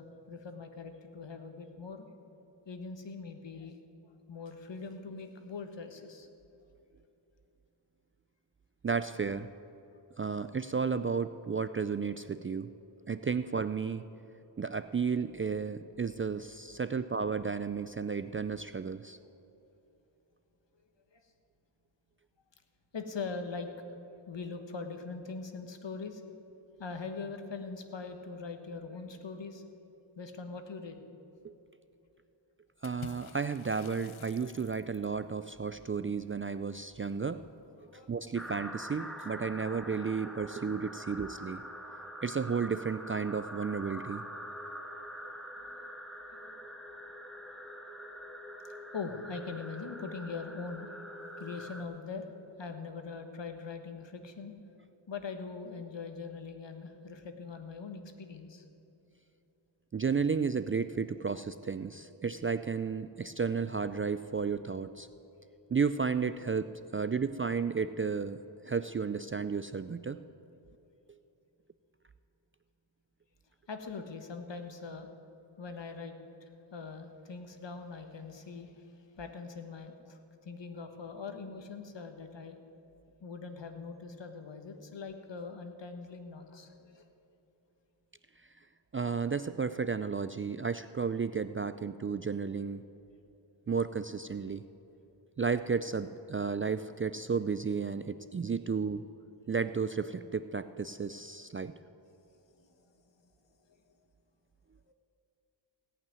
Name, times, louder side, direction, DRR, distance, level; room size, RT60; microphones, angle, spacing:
voice 1, 0.0-2.1 2.6-3.8 4.0-6.3 21.1-21.2 22.9-23.7 24.3-26.2 26.8-29.6 30.1-31.0 37.8-38.1 39.2-39.4 39.8-39.9 45.6-45.8 46.3-46.5 48.9-50.9 51.4-52.2 52.6-54.5 55.1-58.7 73.7-75.1 75.6-78.8 79.2-82.6 83.2-87.1, left 4 dB, 60° left, 7 dB, 1.4 m, -42 dB
voice 2, 8.8-9.5 10.2-12.7 13.1-14.1 14.6-19.2 31.4-31.5 32.8-37.4 38.1-41.6 42.2-44.3 59.9-65.1 65.7-70.2 88.9-92.9 93.7-94.6 95.4-99.1 99.5-101.7, right 5 dB, 30° right, 12 dB, 0.3 m, -33 dB
Water / Splash splatter, 32.8-35.2, left 9 dB, 80° left, 0.6 m, -50 dB
sound 1, 38.3-51.8, equal, ahead, 1.5 m, -45 dB
17.5 x 5.9 x 9.3 m, 2.9 s
cardioid pair, 55°, 49 cm